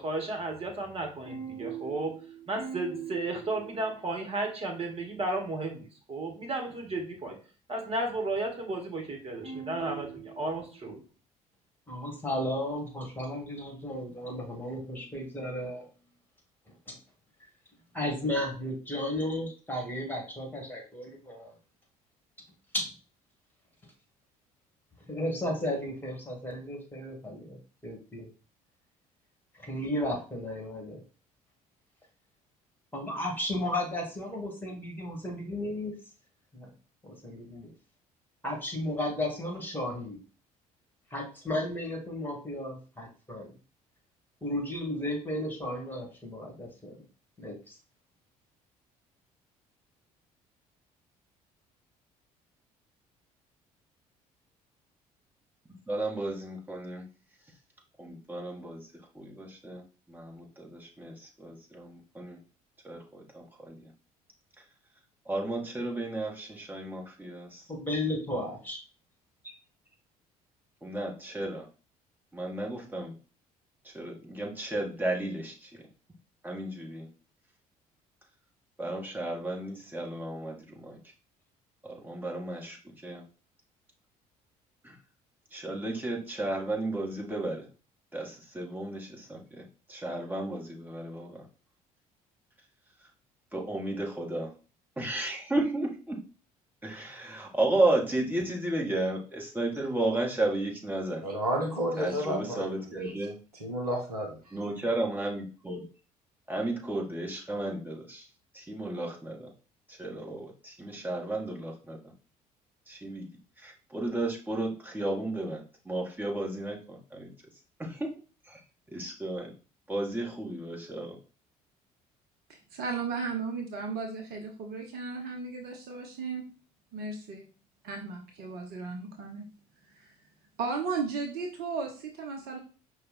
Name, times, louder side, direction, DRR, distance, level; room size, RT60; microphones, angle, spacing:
voice 1, 0.0-7.4 7.7-11.0, right 2 dB, 30° right, 2 dB, 1.5 m, -33 dB
voice 2, 11.9-15.8 16.9-17.0 17.9-21.5 22.7-22.9 25.1-28.3 29.6-31.0 32.9-35.9 36.5-36.7 37.0-37.7 38.4-40.2 41.1-43.5 44.4-47.0 47.4-47.7 67.7-68.8, left 1 dB, 10° left, 0 dB, 2.1 m, -34 dB
voice 3, 55.9-57.0 58.0-62.4 62.8-63.9 65.2-67.7 69.4-69.5 70.8-71.6 72.3-73.1 73.8-75.9 76.4-77.1 78.8-81.0 81.8-83.2 84.8-85.0 85.5-87.7 88.1-91.4 93.5-94.5 95.0-96.2 96.8-101.2 102.0-103.3 104.5-105.8 106.5-108.3 108.5-109.5 109.9-112.1 112.9-113.3 113.6-117.3 117.8-118.1 118.5-118.6 118.9-119.5 119.9-121.1, right 2 dB, 10° right, -1 dB, 1.5 m, -33 dB
voice 4, 101.2-102.7 103.0-103.1 103.6-104.5, equal, 85° right, 2 dB, 0.8 m, -31 dB
voice 5, 122.5-126.5 126.9-127.4 127.8-129.5 129.9-130.1 130.6-132.6, right 4 dB, 55° right, 2 dB, 0.8 m, -35 dB
5.3 x 2.4 x 4.2 m, 0.36 s
figure-of-eight pair, 55°, 19 cm